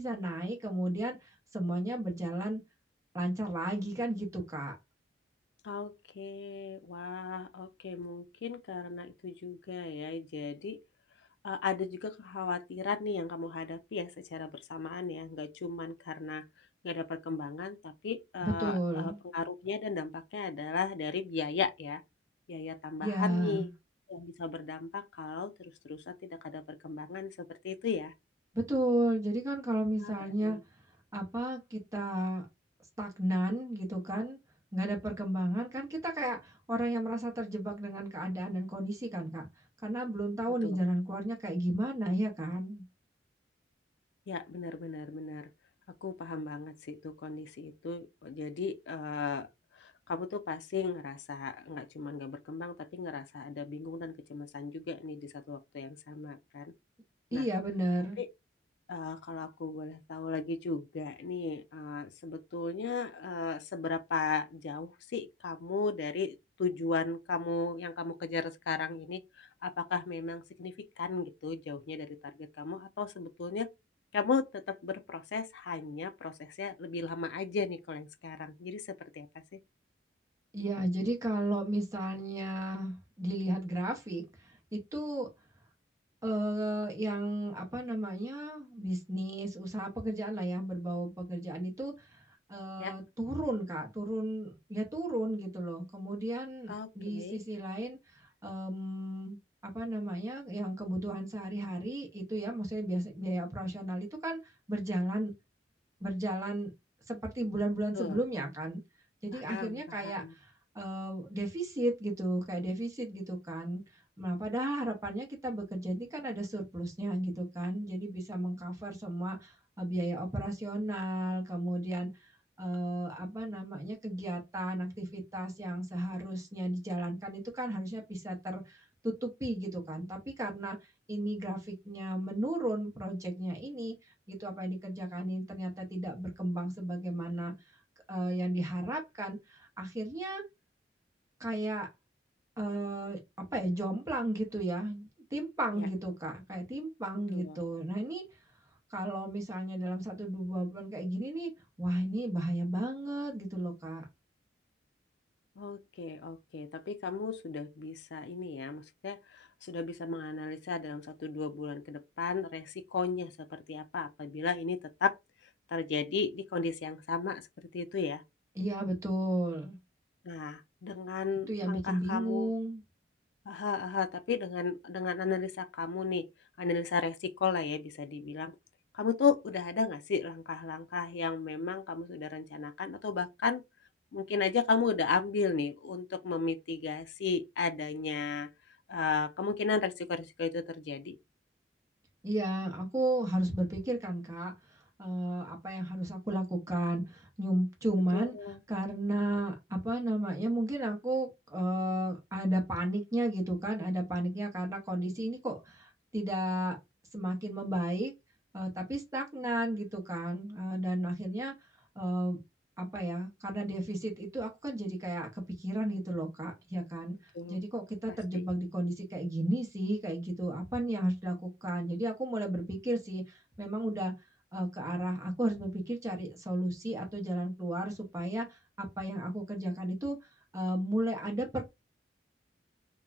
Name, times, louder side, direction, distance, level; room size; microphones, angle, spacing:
voice 1, 0.0-2.6 3.1-4.8 18.4-19.2 23.0-23.7 28.5-30.6 31.1-32.5 33.0-34.4 34.7-39.5 39.8-42.8 57.3-58.2 80.5-84.2 84.7-85.3 86.2-91.9 92.5-99.4 99.6-104.4 104.7-105.3 106.0-106.7 107.1-108.8 109.2-110.2 110.7-113.8 114.2-122.1 122.6-130.8 131.1-133.9 134.3-137.5 138.1-140.4 141.4-141.9 142.6-143.2 143.5-148.2 148.9-151.5 151.8-154.0 168.6-169.8 171.5-172.8 192.2-194.5 195.0-198.4 198.7-206.8 207.1-208.1 208.5-211.5 212.0-212.4 212.8-217.2 217.5-224.1 224.5-230.2 230.5-231.7, right 1 dB, 15° right, 0.8 m, -34 dB
voice 2, 5.6-10.8 11.4-16.4 16.8-22.0 22.5-23.7 24.1-28.1 30.0-30.1 30.4-30.6 40.6-40.8 44.3-45.5 46.0-49.5 49.8-56.7 57.3-57.5 58.2-58.3 58.9-73.7 74.1-79.3 92.8-92.9 96.7-97.4 108.0-108.2 109.3-110.3 145.7-145.9 147.3-147.6 155.6-165.2 165.7-167.4 167.7-168.2 170.2-172.5 173.5-176.3 176.6-178.5 178.9-183.6 184.1-188.5 188.9-191.2 198.1-198.6 217.3-217.6 218.1-218.5, left 5 dB, 70° left, 0.4 m, -35 dB
3.0 x 2.2 x 2.3 m
head